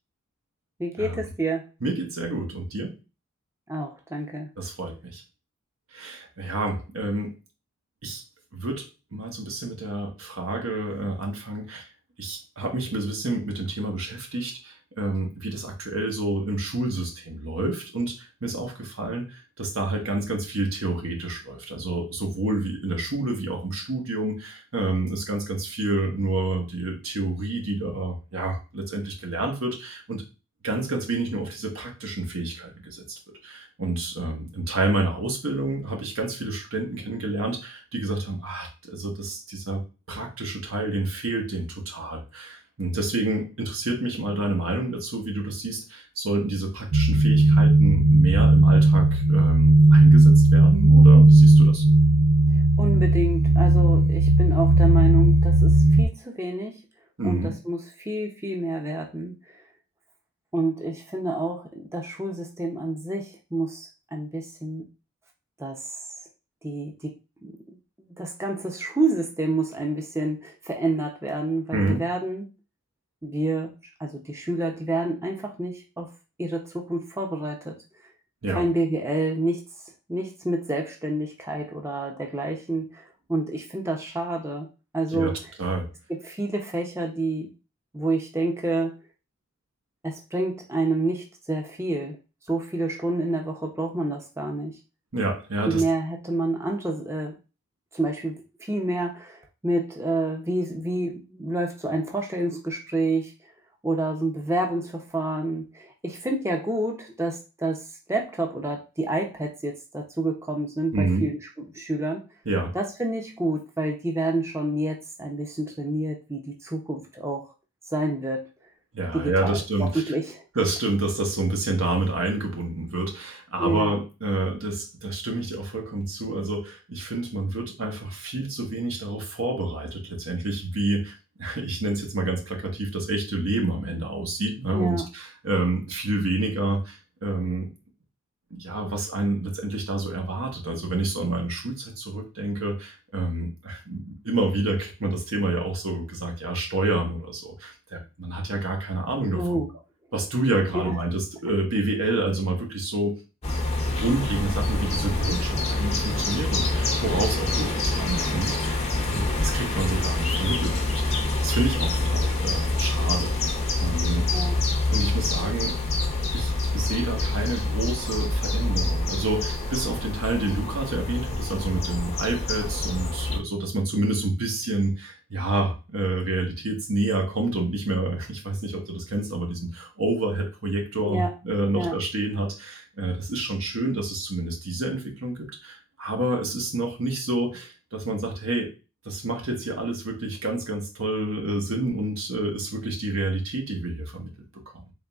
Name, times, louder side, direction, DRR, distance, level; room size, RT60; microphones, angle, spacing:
voice 1, 0.8-1.6 3.7-4.5 52.5-56.8 57.2-59.4 60.5-64.9 65.6-65.8 66.6-67.1 67.4-67.6 68.1-72.5 73.2-73.7 74.0-76.1 76.4-77.8 78.5-79.6 80.1-83.0 83.3-84.7 84.9-85.4 86.1-87.5 87.9-88.9 90.0-92.2 92.5-94.8 95.7-97.4 97.9-98.4 98.7-103.3 103.8-107.8 108.1-111.4 111.7-112.2 112.7-117.5 117.9-118.4 119.1-120.4 123.6-124.0 134.7-135.1 149.4-149.7 150.7-151.0 164.3-164.6 181.0-181.3 181.7-181.9, right 2 dB, 15° right, 2 dB, 0.6 m, -28 dB
voice 2, 1.8-2.9 4.6-5.2 5.9-7.3 8.0-8.2 8.5-11.9 12.2-30.2 30.6-39.8 40.1-51.8 57.2-57.5 71.7-72.0 78.4-78.7 85.1-85.9 95.1-95.8 110.9-111.3 112.4-112.8 118.9-120.1 120.5-137.7 138.5-149.6 150.1-153.2 153.8-164.3 164.9-165.8 166.3-188.7 189.0-194.9, right 2 dB, 90° right, 2 dB, 1.2 m, -28 dB
sound 1, 46.9-56.0, right 2 dB, 60° right, 0.4 m, -15 dB
sound 2, 153.4-173.4, left 2 dB, 30° left, 0.6 m, -26 dB
3.9 x 3.8 x 2.3 m, 0.28 s
head